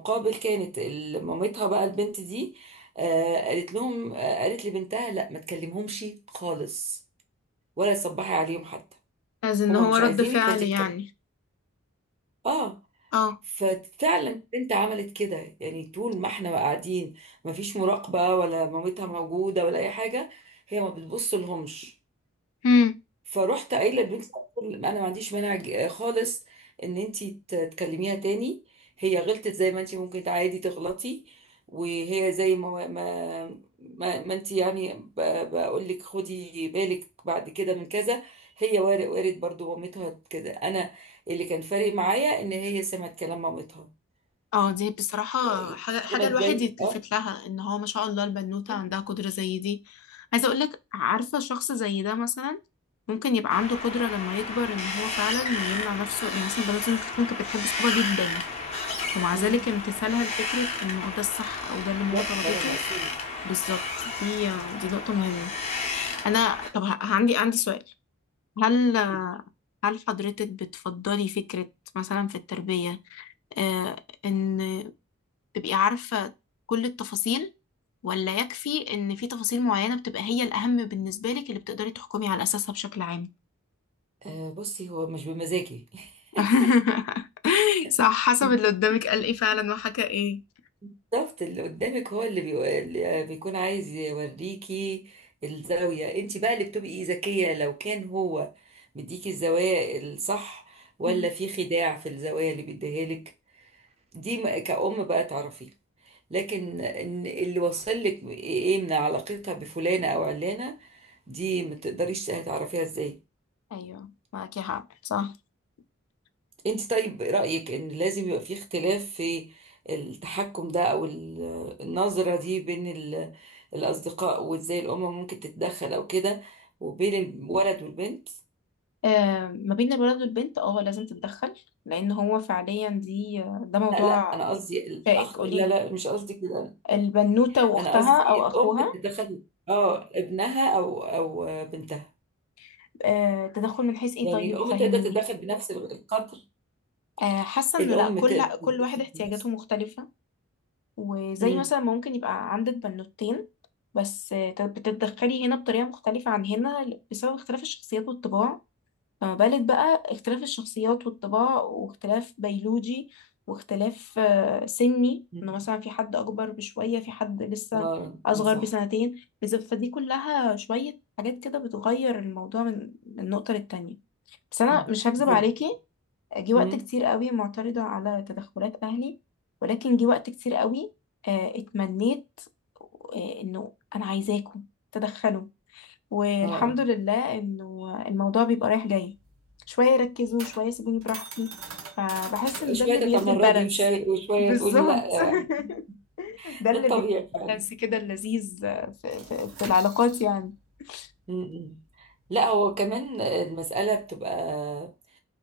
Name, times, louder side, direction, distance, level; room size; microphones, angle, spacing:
voice 1, 0.0-7.0 7.8-8.8 9.7-10.9 12.4-12.8 13.6-21.9 23.3-28.6 29.0-31.2 31.7-43.9 45.5-45.8 46.1-47.0 48.7-48.8 59.3-59.6 62.1-63.1 84.2-86.1 86.3-86.4 88.4-88.5 90.8-98.5 98.9-103.3 104.1-105.7 106.3-110.8 111.3-113.2 116.6-128.2 133.9-136.7 137.8-138.1 138.5-139.4 139.7-142.1 144.2-146.4 147.8-148.4 149.1-149.4 151.4-151.7 165.3-165.4 167.7-168.6 174.7-174.8 175.3-175.4 176.6-176.8 186.4-186.8 192.6-195.7 196.4-197.6 201.3-204.9, right 2 dB, 30° right, 0.5 m, -28 dB
voice 2, 9.4-11.1 13.1-13.4 22.6-23.0 44.5-52.6 53.1-58.4 59.1-62.8 63.4-65.5 65.9-67.8 68.6-69.4 69.8-71.7 71.9-73.3 73.6-74.9 75.5-76.3 76.7-77.5 78.0-83.3 86.4-90.4 101.1-101.3 113.7-115.3 129.0-131.6 131.9-134.4 135.1-135.7 136.9-138.9 142.6-142.7 143.0-145.2 147.2-150.1 151.0-153.5 153.9-158.6 159.2-163.1 163.5-167.9 168.2-174.0 174.5-175.7 176.3-179.2 179.6-180.9 181.2-182.2 183.1-184.7 184.9-185.5 185.7-189.1 189.7-191.5 192.0-193.7 194.4-195.9 196.2-197.0 197.5-200.6 200.9-201.1, left 7 dB, 85° left, 0.3 m, -26 dB
Wind, 53.5-66.7, left 4 dB, 30° left, 0.5 m, -32 dB
sound 1, 188.9-197.8 198.1-198.3 198.6-204.4, right 5 dB, 80° right, 0.7 m, -44 dB
2.5 x 2.5 x 2.8 m
head